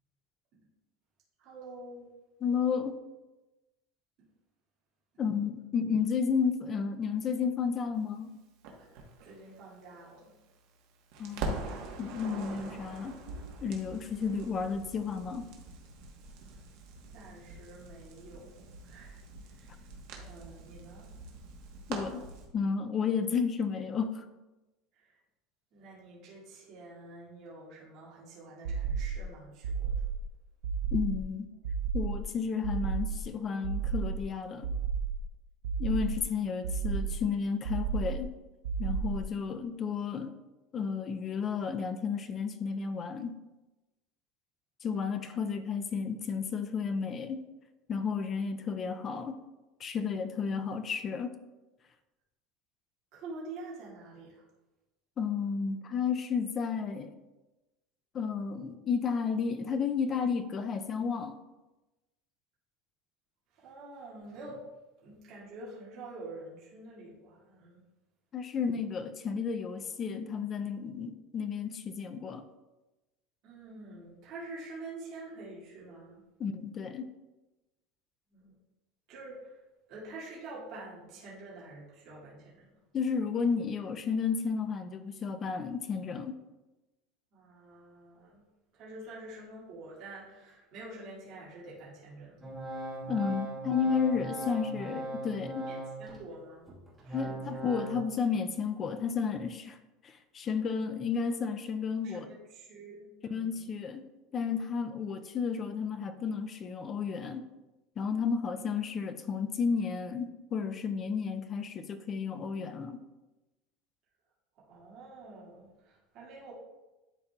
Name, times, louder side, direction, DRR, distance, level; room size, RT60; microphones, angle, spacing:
voice 1, 1.4-2.1 9.2-10.3 17.1-19.9 20.2-21.1 24.9-25.2 25.7-30.1 53.1-54.4 63.5-64.6 65.0-67.9 73.4-76.2 78.3-78.5 79.1-79.6 79.9-82.8 87.3-88.4 88.7-92.5 95.7-96.7 97.0-97.7 102.0-103.5 114.6-116.5, right 2 dB, 40° right, -7 dB, 2.0 m, -47 dB
voice 2, 2.4-3.0 5.2-8.3 11.2-11.6 12.0-13.2 13.6-15.5 21.9-22.2 22.5-24.2 30.9-31.5 31.9-34.7 35.8-38.3 38.8-40.3 40.7-43.3 44.8-47.4 47.9-49.3 49.8-51.3 55.2-57.2 58.1-61.4 68.3-72.5 76.4-77.1 82.9-86.3 93.1-95.7 97.1-99.8 100.0-102.3 103.3-104.0 104.3-107.4 108.0-113.0, left 6 dB, 20° left, 10 dB, 0.4 m, -32 dB
Crackle, 8.6-10.8 11.1-22.5, right 3 dB, 55° right, 1.1 m, -43 dB
sound 1, 28.6-29.3 29.6-30.3 30.6-31.3 31.6-32.3 32.6-33.3 33.6-34.3 34.6-35.3 35.6-36.3 36.6-37.3 37.6-38.3 38.6-39.3, right 6 dB, 85° right, 0.5 m, -32 dB
Organ, 92.4-96.2 96.7-98.0, right 2 dB, 5° right, 1.3 m, -39 dB
11.0 x 4.2 x 2.3 m, 1.1 s
cardioid pair, 175°, 0 cm